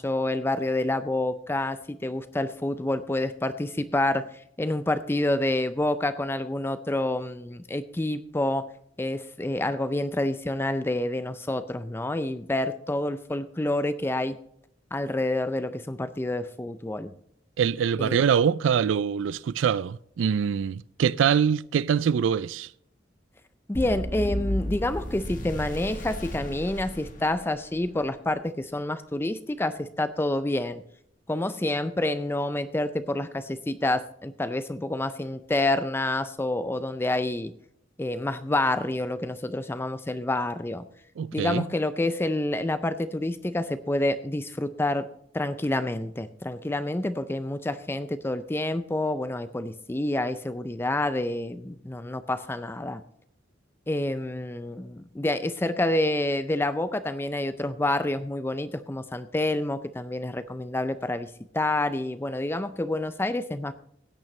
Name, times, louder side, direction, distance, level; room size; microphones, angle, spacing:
voice 1, 0.0-4.2 4.6-8.7 9.0-14.4 14.9-17.1 18.0-18.2 23.7-30.8 31.3-37.5 38.0-40.8 41.3-45.1 45.3-53.0 53.9-63.7, left 1 dB, 10° left, 0.4 m, -28 dB
voice 2, 17.6-22.7 41.2-41.7, right 7 dB, 80° right, 0.3 m, -24 dB
sound 1, 23.7-27.9, equal, 45° left, 1.5 m, -33 dB
16.5 x 9.2 x 3.2 m
head